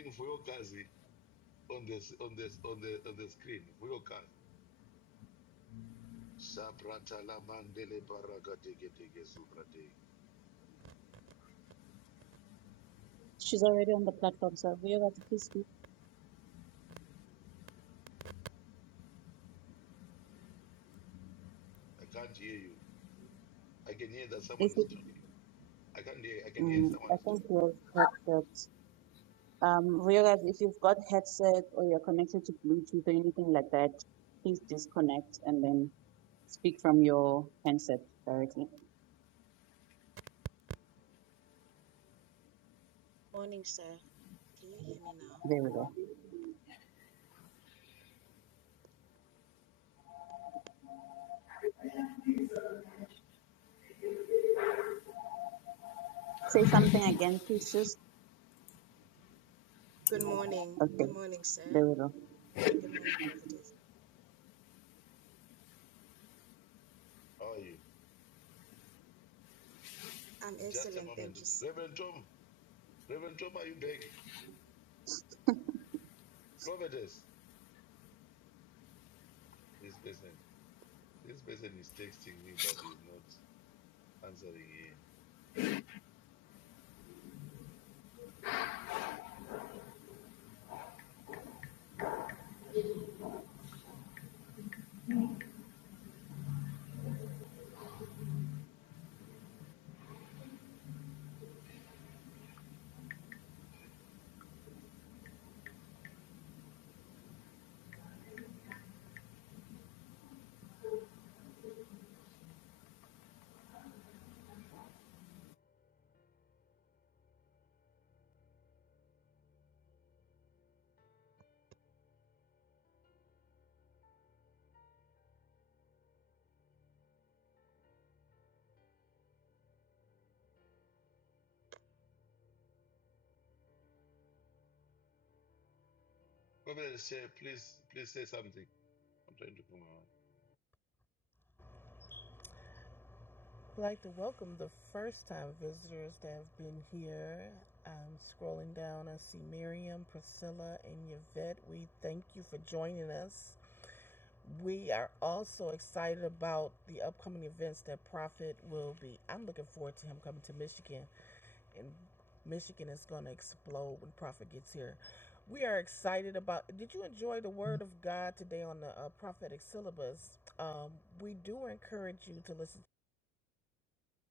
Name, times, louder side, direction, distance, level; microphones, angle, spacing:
voice 1, 0.0-13.5 14.8-14.9 15.9-18.3 19.0-24.8 25.4-27.2 28.9-29.6 34.4-34.5 36.3-36.7 37.1-37.2 38.4-38.5 38.9-40.2 41.2-42.8 44.4-45.1 46.7-50.1 51.2-51.6 53.3-54.1 58.6-58.8 59.1-59.6 63.8-66.9 67.4-75.5 76.2-85.5 86.3-88.5 90.1-90.3 90.6-92.0 93.4-93.6 94.1-94.7 96.0-96.4 97.8-98.3 98.9-103.3 103.6-110.8 111.5-140.5, left 6 dB, 25° left, 4.7 m, -54 dB
voice 2, 4.8-6.5 9.5-9.6 10.2-13.5 15.9-18.4 19.0-22.2 23.1-23.9 24.8-25.0 25.3-25.9 26.7-27.0 28.0-28.2 29.0-29.6 34.4-34.5 36.4-36.5 44.2-44.4 45.0-45.9 46.7-48.2 50.0-53.2 53.6-57.9 58.3-60.1 60.6-60.7 62.5-67.4 68.2-70.4 72.7-73.1 74.3-75.5 76.1-76.7 77.5-80.1 80.6-81.3 82.5-84.2 84.9-115.5, left 21 dB, 70° left, 2.4 m, -42 dB
voice 3, 13.4-15.6 24.6-24.9 26.6-28.7 29.6-34.0 34.4-35.9 36.6-38.7 44.8-46.5 56.5-57.9 60.8-61.1 61.7-62.3 63.2-63.3 75.1-75.2 75.5-75.8, right 23 dB, 80° right, 1.0 m, -31 dB
voice 4, 43.3-44.0 44.6-45.4 60.1-61.8 63.0-63.6 70.4-71.7, right 10 dB, 40° right, 5.2 m, -42 dB
voice 5, 141.6-172.9, left 1 dB, 5° left, 6.4 m, -45 dB
supercardioid pair, 110°, 33 cm